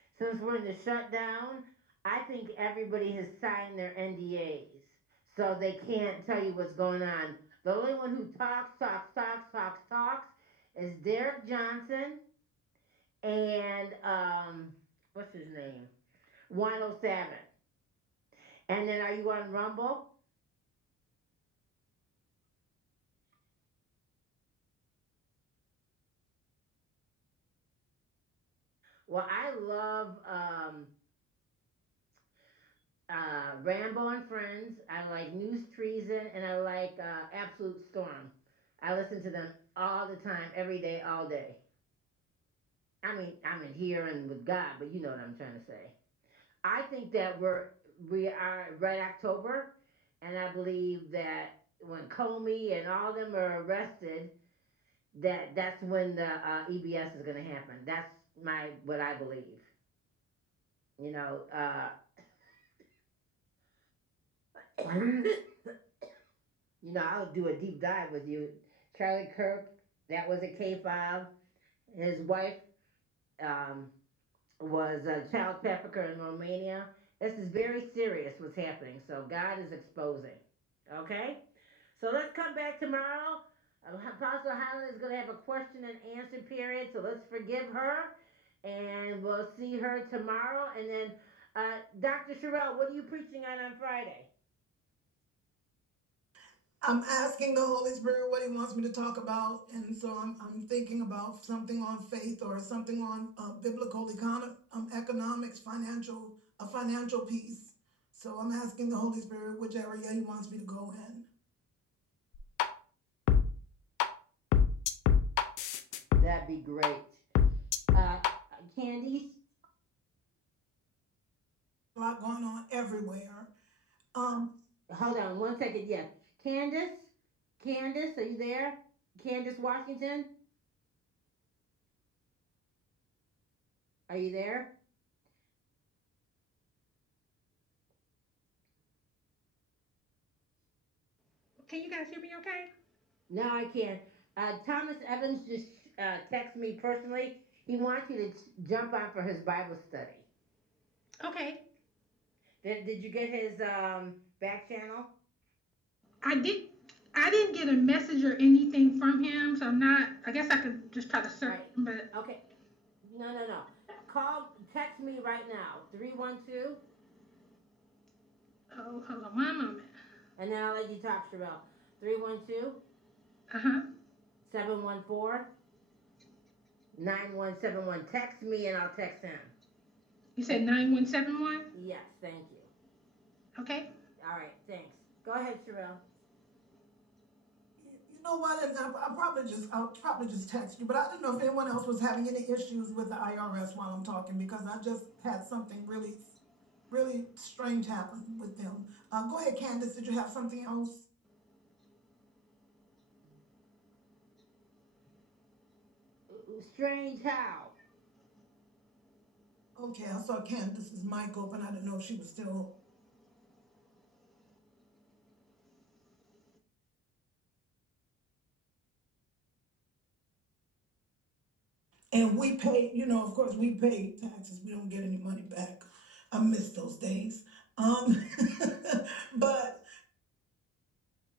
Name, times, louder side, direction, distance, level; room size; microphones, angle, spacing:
voice 1, 0.2-1.6 2.0-4.7 5.3-7.3 7.6-10.2 10.7-12.2 13.2-14.7 15.1-15.9 16.3-17.4 18.4-20.0 29.1-30.9 33.1-38.3 38.8-41.5 43.0-45.9 46.3-47.7 48.0-49.6 50.2-51.5 51.8-54.3 55.1-58.0 58.4-59.6 61.0-61.9 62.4-62.6 64.5-65.7 66.0-66.2 66.8-68.5 68.9-69.6 70.1-71.3 71.9-72.5 73.4-73.9 74.6-76.9 77.2-80.4 80.9-83.4 83.8-88.1 88.6-94.2 116.2-117.0 117.9-119.2 124.9-126.0 126.4-127.1 127.6-128.7 129.2-130.2 134.1-134.6 143.3-144.0 144.4-147.3 147.7-150.1 152.6-154.1 154.4-155.0 161.5-161.6 162.1-162.4 163.0-163.6 164.1-166.8 170.4-171.6 172.0-172.7 174.5-175.4 177.0-179.5 180.5-180.6 181.7-182.6 184.2-184.9 185.2-186.0 206.3-207.7, right 5 dB, 35° right, 0.5 m, -36 dB
voice 2, 96.8-106.3 106.6-107.5 108.2-111.2 122.0-123.4 124.1-124.5 187.8-196.1 196.9-198.8 199.1-200.9 209.8-212.7 222.1-230.1, right 3 dB, 50° right, 1.1 m, -34 dB
sound 1, 112.4-112.6 113.3-113.4 114.0-114.1 114.5-116.2 116.8-116.9 117.3-118.3, left 8 dB, 90° left, 0.5 m, -24 dB
voice 3, 141.7-142.7 151.2-151.5 156.2-156.6 157.1-162.0 168.7-170.1 173.5-173.8 180.4-181.7 183.5-183.8, equal, ahead, 0.8 m, -29 dB
7.0 x 2.9 x 2.6 m
cardioid pair, 90°, 30 cm